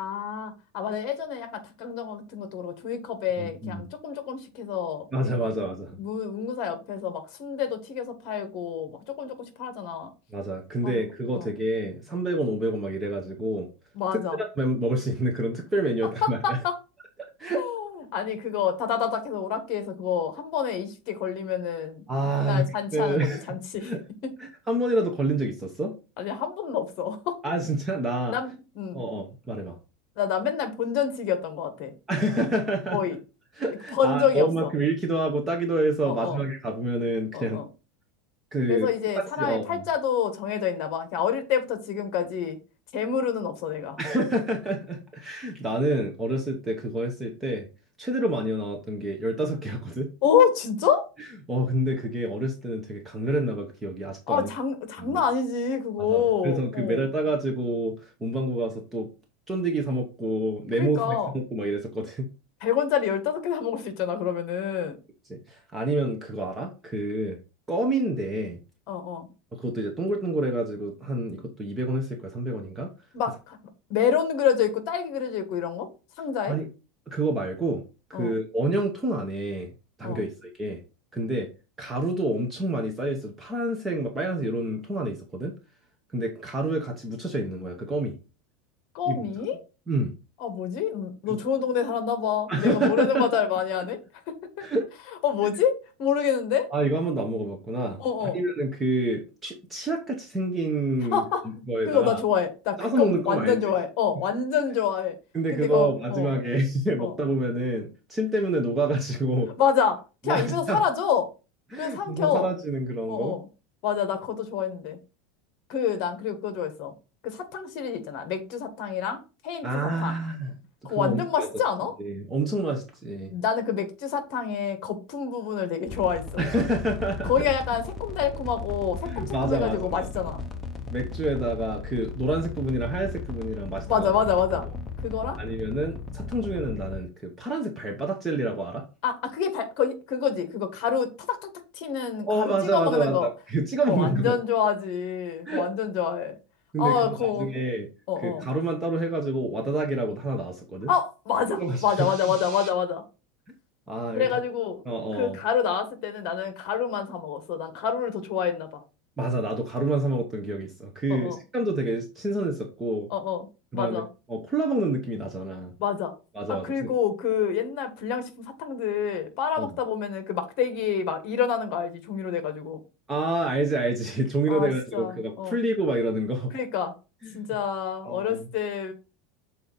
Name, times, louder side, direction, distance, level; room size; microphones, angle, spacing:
voice 1, 0.0-5.1 5.4-5.5 6.0-10.1 10.8-11.0 11.3-11.4 13.9-14.4 16.2-16.8 17.6-22.0 22.4-23.9 26.2-27.4 28.3-29.0 30.2-31.9 32.9-33.2 33.9-34.7 36.1-36.4 37.3-37.6 38.7-42.6 42.9-44.0 50.2-51.0 54.3-57.0 60.8-61.3 62.6-65.0 68.9-69.3 73.1-73.6 73.9-75.9 76.2-76.6 78.1-78.3 80.0-80.2 88.9-89.6 90.4-94.0 95.2-96.7 98.0-98.4 101.1-105.1 105.5-106.3 107.0-107.1 109.6-111.3 111.8-112.5 113.1-113.4 113.8-115.0 115.7-116.9 117.2-120.2 120.8-121.9 123.3-126.4 127.2-130.4 133.9-134.7 135.0-135.4 139.0-141.4 141.8-143.3 143.9-146.4 146.8-147.5 148.1-148.4 150.9-153.0 154.1-154.8 155.1-158.8 161.1-161.4 163.1-163.5 163.7-164.1 165.8-166.1 166.5-172.8 174.5-175.6 176.5-176.9 177.3-178.9, left 8 dB, 45° left, 1.4 m, -27 dB
voice 2, 3.4-3.8 5.1-6.0 10.3-13.7 14.1-14.2 14.6-16.6 17.4-17.6 22.1-23.5 23.8-24.0 24.4-25.9 27.4-28.4 28.9-29.8 32.1-33.0 33.6-37.6 38.5-38.9 39.4-39.8 44.0-47.7 48.0-50.1 51.5-54.5 55.0-55.2 56.0-58.0 58.2-59.1 59.5-62.3 65.3-67.4 67.7-68.6 69.5-72.9 76.5-76.7 77.1-77.8 78.1-79.7 80.0-80.8 81.1-81.5 81.8-85.5 86.1-88.2 89.1-89.2 89.9-90.1 91.3-91.4 92.5-93.3 94.6-94.9 96.7-101.2 101.7-102.2 102.8-103.6 105.3-109.5 110.2-110.8 111.7-113.4 119.6-120.5 120.8-121.5 122.0-123.3 126.4-127.3 129.0-130.1 130.9-134.1 135.4-138.8 142.3-144.4 145.4-145.7 146.7-147.9 148.2-150.9 151.5-152.3 153.9-154.3 154.9-155.4 159.2-163.1 163.7-164.0 164.3-165.7 166.3-166.9 169.6-169.7 173.1-176.5 177.2-177.4 178.0-178.4, right 1 dB, 10° right, 0.9 m, -28 dB
sound 1, 125.9-137.0, left 4 dB, 15° left, 0.7 m, -36 dB
sound 2, 151.5-152.7, right 4 dB, 45° right, 1.8 m, -44 dB
6.8 x 4.2 x 4.0 m
supercardioid pair, 170°, 0 cm